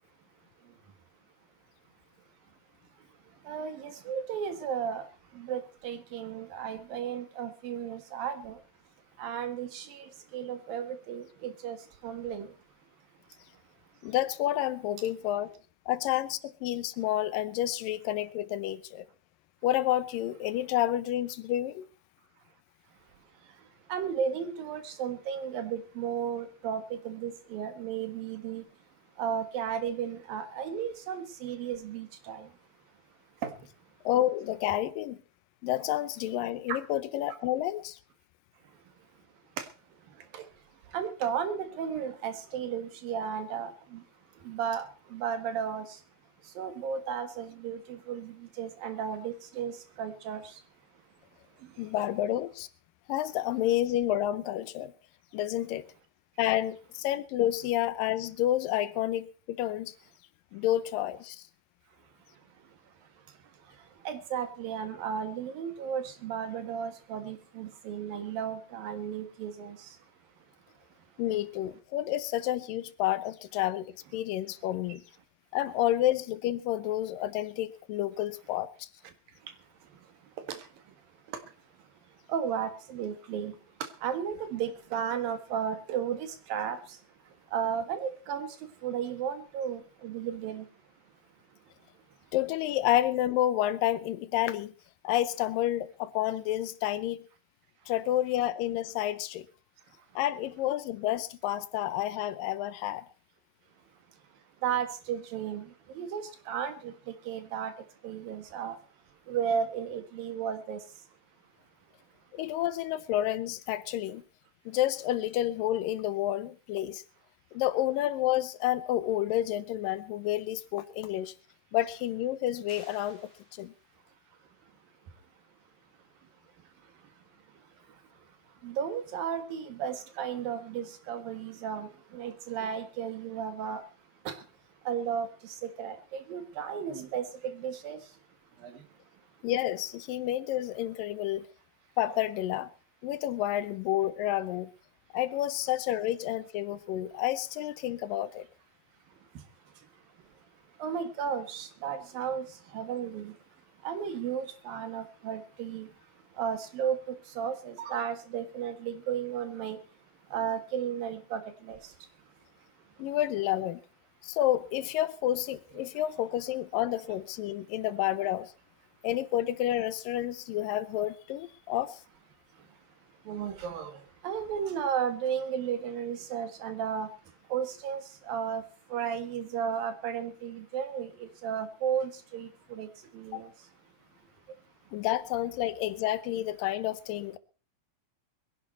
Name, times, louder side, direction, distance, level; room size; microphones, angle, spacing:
voice 1, 3.4-5.1 5.3-8.6 9.2-11.8 12.0-12.5 23.9-28.6 29.2-32.5 33.4-33.5 36.7-36.8 39.6-39.7 40.3-40.4 40.9-44.0 44.4-46.0 46.6-50.6 64.0-69.9 80.5-80.7 82.3-83.5 83.8-87.0 87.5-88.5 88.8-90.7 104.6-107.7 108.0-108.8 109.3-110.8 128.6-133.8 134.2-134.4 134.9-138.0 138.6-138.8 142.1-142.2 149.3-149.4 150.8-153.3 153.8-155.9 156.4-159.8 160.3-161.9 173.3-177.1 177.5-178.6 178.9-182.9 183.1-183.5, right 8 dB, 80° right, 3.4 m, -34 dB
voice 2, 14.0-15.6 15.9-19.1 19.6-21.9 34.1-35.2 35.6-38.0 51.8-52.7 53.1-54.9 55.3-55.9 56.4-59.9 60.5-61.4 71.2-75.0 75.5-78.9 92.3-94.7 95.0-97.3 97.9-99.5 100.2-103.1 112.3-114.2 114.7-117.0 117.5-121.3 121.7-123.7 139.4-141.5 142.0-142.7 143.0-144.7 145.1-148.5 163.0-163.8 164.2-168.5 169.0-172.0 183.3-183.4 184.9-187.4, left 13 dB, 80° left, 2.5 m, -30 dB
sound 1, 122.7-124.2, right 2 dB, 65° right, 6.4 m, -57 dB
22.5 x 11.0 x 4.1 m
omnidirectional pair, 4.0 m